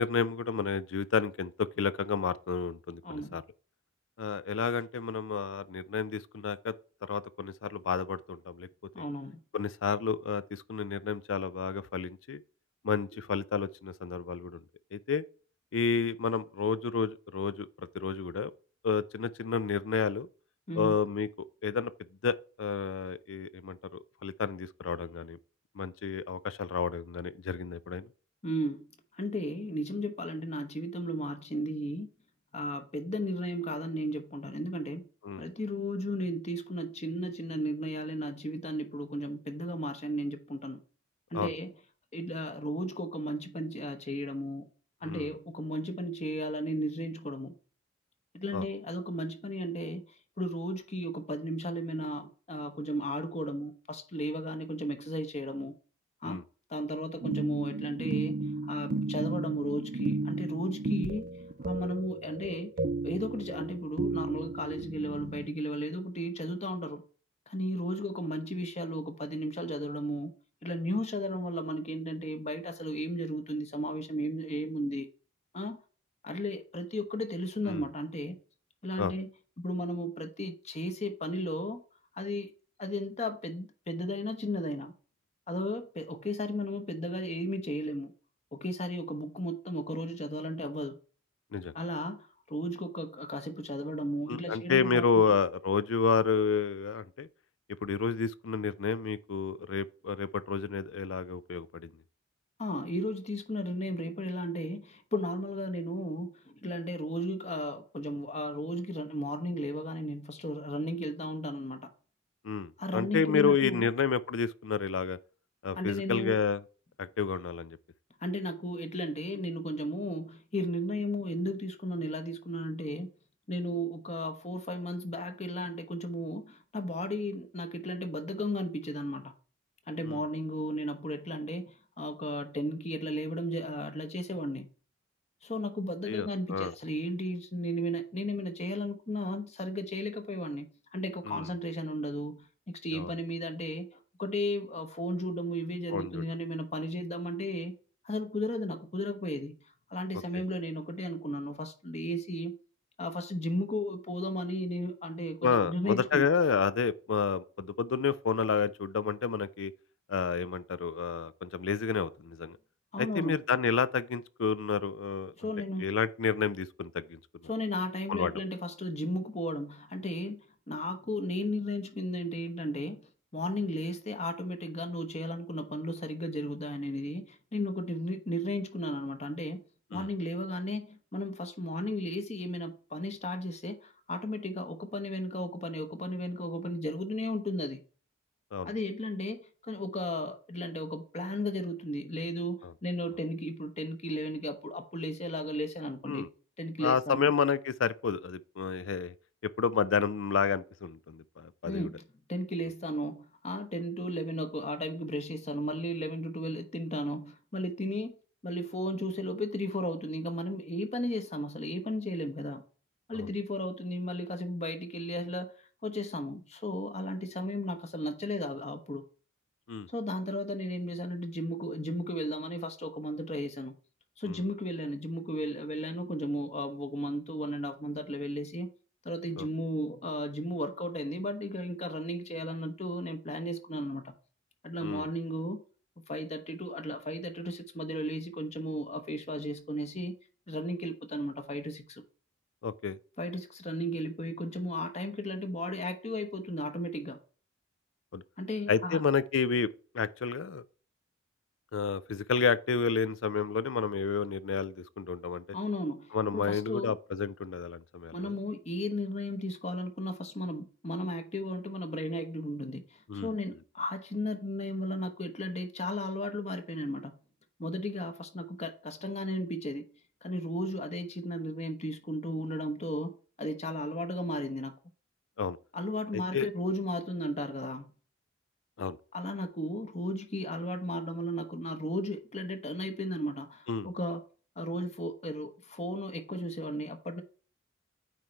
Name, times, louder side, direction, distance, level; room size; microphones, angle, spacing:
voice 1, 0.0-3.4 4.2-6.7 7.0-8.7 9.0-9.1 9.5-12.4 12.8-14.6 14.9-15.2 15.7-17.7 17.9-18.5 18.8-20.3 20.8-21.3 21.6-21.9 22.2-23.8 24.2-25.4 25.8-28.1 35.2-35.4 41.3-41.5 45.0-45.3 48.5-48.6 56.2-56.4 77.7-77.8 79.0-79.1 91.5-91.7 94.3-97.3 97.8-101.9 112.4-115.2 115.6-116.6 117.0-117.8 130.1-130.2 136.1-136.7 141.3-141.5 142.9-143.1 145.9-146.2 150.3-150.4 155.4-159.7 160.1-162.6 163.0-165.3 165.8-167.2 168.1-168.3 179.9-180.1 188.5-188.7 196.1-196.3 196.8-199.1 199.6-201.9 213.1-213.3 219.7-219.9 224.3-224.4 229.4-229.5 234.8-235.0 242.6-243.0 248.1-248.2 248.7-249.7 249.9-250.6 251.7-255.4 256.1-258.3 263.1-263.3 275.4-275.6 276.1-276.5 278.8-279.0 283.7-283.9, left 6 dB, 85° left, 0.5 m, -30 dB
voice 2, 3.0-3.4 8.9-9.4 20.7-20.9 28.4-28.9 29.1-32.1 32.5-35.1 35.4-40.8 41.3-41.7 42.1-44.7 45.0-47.5 48.3-50.0 50.4-55.8 56.2-56.4 56.7-58.4 58.6-61.3 61.6-62.7 63.0-67.0 67.5-70.3 70.6-75.1 75.5-75.8 76.2-78.4 78.8-81.8 82.1-82.5 82.8-84.9 85.5-88.1 88.5-91.0 91.7-95.3 102.6-111.9 112.8-113.9 115.8-116.4 118.2-123.1 123.5-129.3 129.9-134.7 135.4-147.7 148.0-149.6 149.9-152.5 153.0-156.3 162.9-163.4 165.4-165.9 167.5-173.0 173.3-179.6 179.9-187.8 188.6-196.3 196.6-197.3 201.6-208.1 208.4-212.6 213.1-219.0 219.9-223.7 224.2-228.7 229.0-234.1 234.6-235.6 236.1-240.1 240.5-242.0 243.2-247.2 248.4-249.0 255.5-256.9 258.1-267.2 267.6-269.9 270.2-273.1 273.4-274.7 275.7-277.9 279.1-284.2 284.6-287.2, equal, 35° left, 0.9 m, -35 dB
sound 1, 57.2-65.5, right 2 dB, 45° right, 0.5 m, -34 dB
9.1 x 3.2 x 4.4 m
head